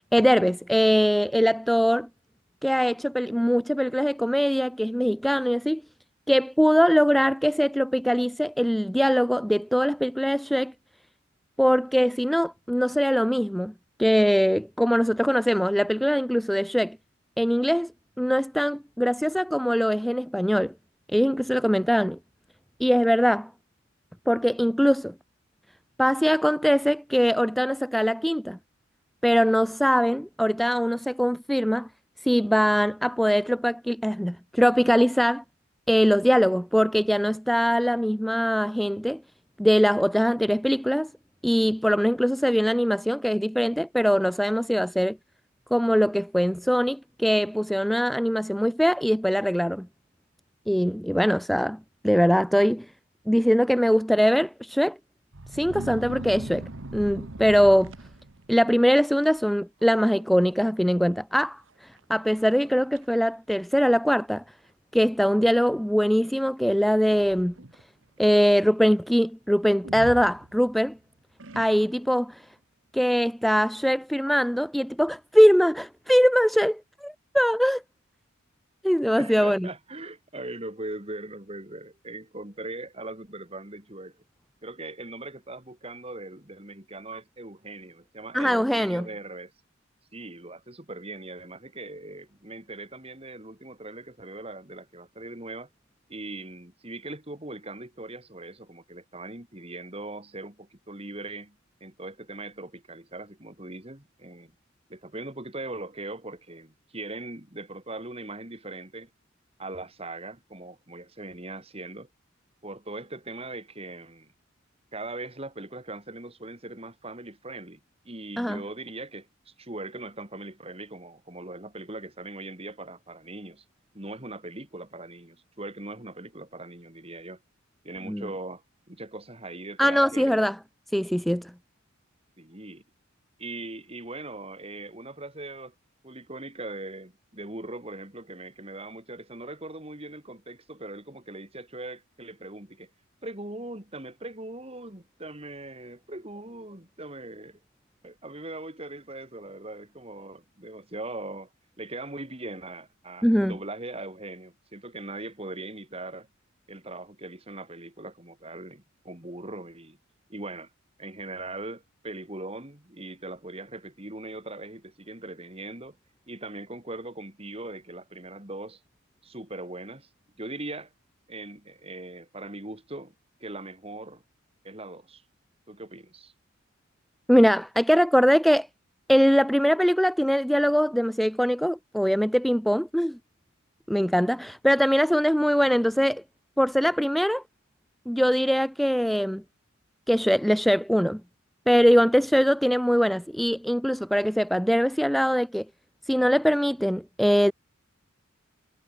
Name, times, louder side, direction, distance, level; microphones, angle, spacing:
voice 1, 0.1-2.1 2.6-5.8 6.3-10.7 11.6-13.7 14.0-17.0 17.4-17.9 18.2-20.7 21.1-22.2 22.8-23.5 24.3-25.1 26.0-28.6 29.2-31.9 32.2-35.4 35.9-39.2 39.6-41.1 41.4-45.2 45.7-49.9 50.7-51.8 52.0-52.9 53.3-55.0 55.5-56.6 56.9-57.9 58.5-64.4 64.9-67.5 68.2-71.0 71.6-72.4 72.9-77.8 78.8-79.7 88.3-89.1 118.4-118.6 128.1-128.2 129.8-130.6 130.9-131.5 153.2-153.5 177.3-178.7 179.1-183.2 183.9-186.2 186.6-187.4 188.1-189.4 190.1-191.2 191.7-195.6 196.1-197.5, equal, ahead, 0.4 m, -22 dB
sound 1, 55.3-58.6 59.2-59.5 59.8-60.2 60.5-60.6 61.4-61.5 62.0-62.1 62.6-63.0 63.9-64.0 66.8-67.8 69.8-70.9 71.4-72.1, right 2 dB, 75° right, 1.4 m, -39 dB
voice 2, 79.2-84.2 84.6-89.5 90.1-95.7 96.1-104.5 104.9-109.1 109.6-112.1 112.6-114.3 114.9-117.8 118.0-123.6 123.9-127.4 127.8-128.6 128.9-130.4 132.4-132.8 133.4-135.7 136.0-142.9 143.2-147.6 148.0-151.5 151.8-156.3 156.7-160.0 160.3-160.7 161.0-166.0 166.3-168.8 169.2-170.1 170.4-170.9 171.3-173.1 173.4-174.2 174.6-175.2 175.7-176.3, right 2 dB, 30° right, 3.2 m, -40 dB
head